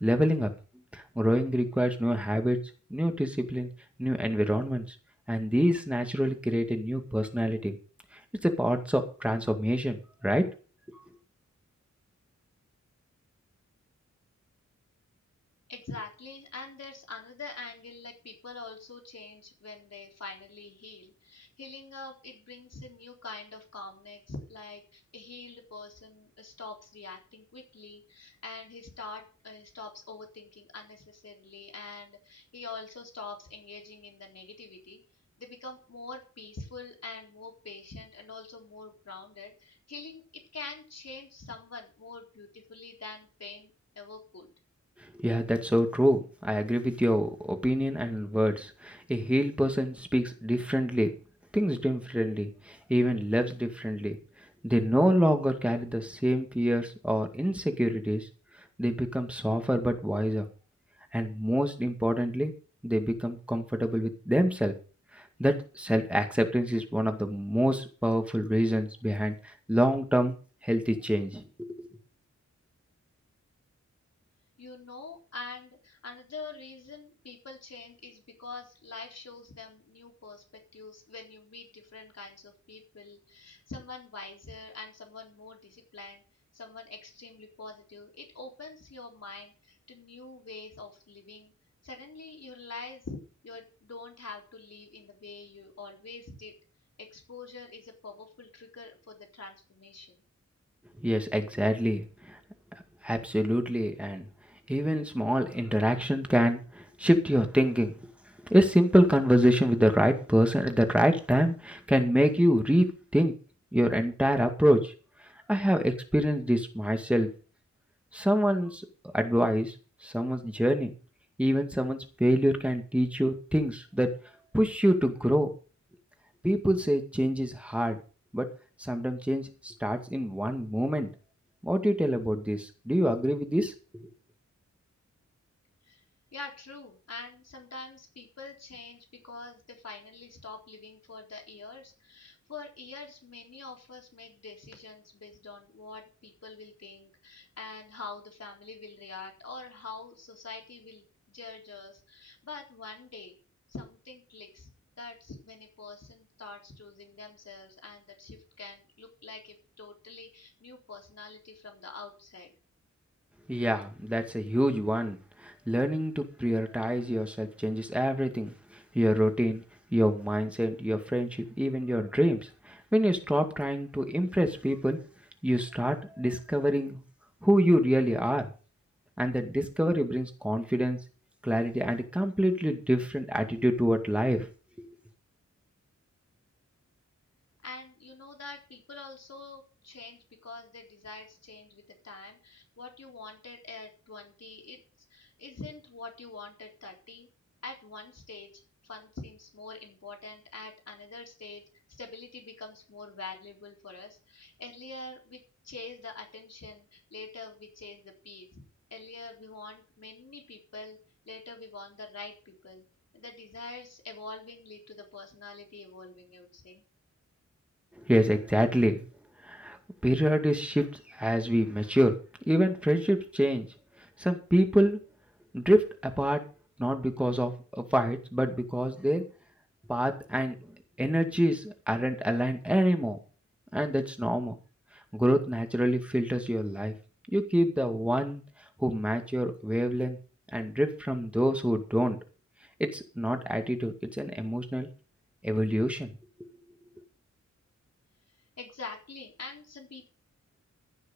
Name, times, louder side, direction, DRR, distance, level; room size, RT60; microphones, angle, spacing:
voice 1, 0.0-0.5 0.9-2.6 2.9-3.7 4.0-5.0 5.3-7.7 8.4-10.4 45.0-51.1 51.5-54.2 54.6-58.3 58.8-60.5 61.1-62.5 62.8-64.7 65.1-70.3 70.6-71.9 101.0-102.4 103.0-104.3 104.7-108.1 108.4-112.9 113.1-113.3 113.7-114.9 115.5-117.3 118.1-118.9 119.1-119.7 120.0-120.9 121.4-124.1 124.5-125.5 126.4-128.0 128.3-128.5 128.8-131.1 131.6-134.1 163.5-169.6 169.9-175.0 175.4-177.0 177.4-178.5 179.2-181.0 181.4-184.5 184.8-184.9 218.1-219.0 219.4-219.8 220.0-222.1 222.5-223.7 224.2-225.0 225.5-226.4 226.8-229.2 229.9-230.6 231.0-233.2 233.7-234.6 235.1-236.9 237.3-238.4 238.8-240.2 240.5-242.2 242.8-244.9 245.4-246.1 246.4-246.6, equal, 5° right, 5 dB, 2.2 m, -26 dB
voice 2, 15.7-35.0 35.4-40.2 40.5-44.5 74.6-80.4 80.7-86.2 86.5-91.5 91.8-93.2 93.4-96.5 97.0-100.2 135.9-136.0 136.3-153.3 153.7-154.7 155.0-162.5 187.6-194.8 195.1-197.3 197.6-198.5 198.9-201.6 201.9-208.6 208.9-211.0 211.3-212.8 213.1-216.8 248.6-250.1, left 3 dB, 60° left, 2 dB, 4.0 m, -45 dB
15.5 x 6.5 x 6.6 m, 0.37 s
wide cardioid pair, 125°, 29 cm